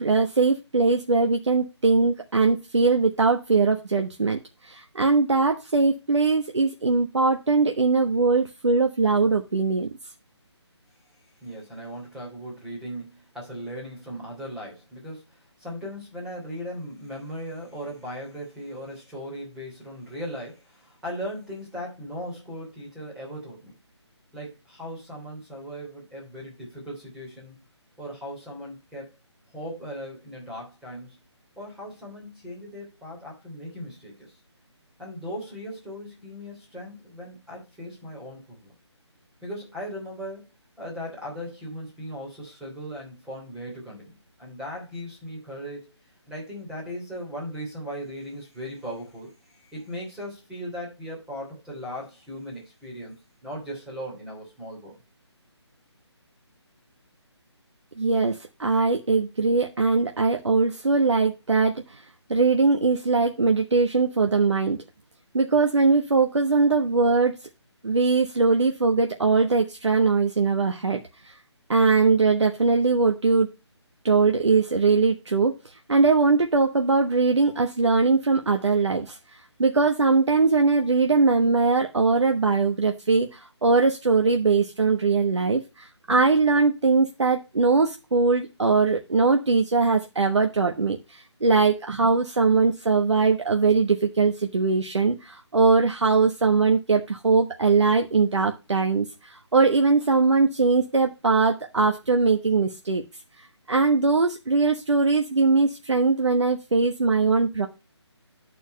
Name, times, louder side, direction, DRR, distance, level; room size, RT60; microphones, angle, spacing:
voice 1, 0.0-9.9 58.0-62.0 62.3-64.8 65.3-67.4 67.8-71.0 71.2-71.3 71.7-73.5 74.0-75.5 75.9-79.2 79.6-103.0 103.7-107.7, right 4 dB, 75° right, 3 dB, 1.2 m, -21 dB
voice 2, 11.4-23.7 24.3-27.5 28.0-29.1 29.5-31.2 31.6-34.3 35.0-38.7 39.4-40.4 40.8-46.0 46.3-53.1 53.4-55.0, equal, 5° right, -5 dB, 3.2 m, -38 dB
10.5 x 4.6 x 5.4 m, 0.27 s
figure-of-eight pair, 155°, 15 cm